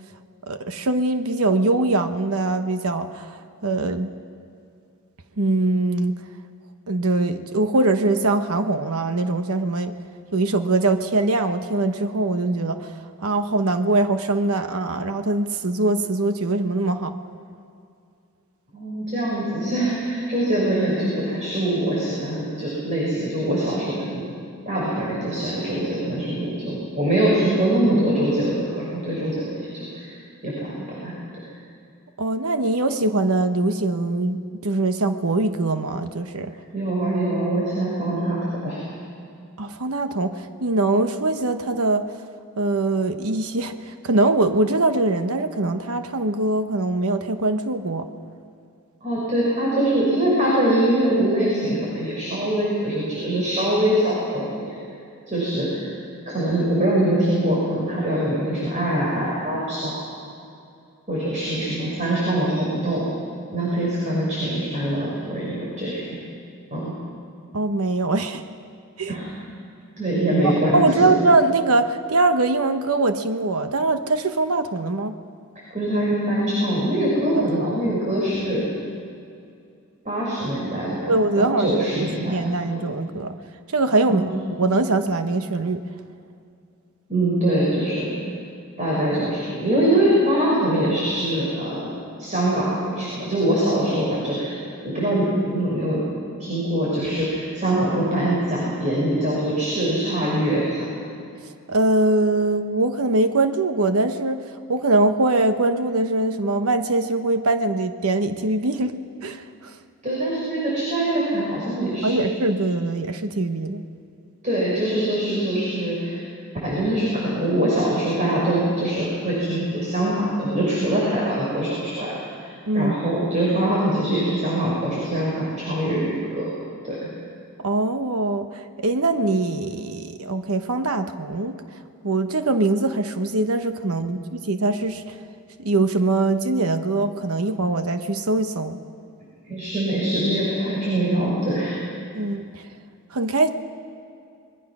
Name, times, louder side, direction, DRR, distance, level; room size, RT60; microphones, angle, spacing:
voice 1, 0.5-4.1 5.4-6.2 6.9-9.9 10.3-12.9 13.2-17.1 32.2-36.5 39.6-42.0 42.6-48.1 67.5-68.4 69.0-69.1 70.4-75.2 77.3-77.7 81.1-83.3 83.7-85.8 101.7-104.4 104.7-108.9 109.2-109.7 112.0-113.8 122.7-122.9 127.6-131.5 132.0-135.2 135.6-138.8 142.1-142.6 143.1-143.5, right 2 dB, 80° right, 8 dB, 1.0 m, -22 dB
voice 2, 18.7-24.2 24.7-30.1 30.4-31.1 36.7-38.4 38.6-38.8 49.0-54.7 55.3-55.9 56.3-60.0 61.1-63.0 63.5-66.2 66.7-66.9 69.1-69.3 70.0-71.1 75.7-78.6 80.0-81.1 81.4-82.4 84.1-84.3 87.1-88.1 88.8-94.6 94.8-96.0 96.4-100.9 110.0-112.2 114.4-116.2 116.6-126.5 126.8-127.0 139.4-141.8, right 1 dB, 35° right, -5 dB, 5.5 m, -23 dB
26.5 x 21.0 x 6.1 m, 2.5 s
head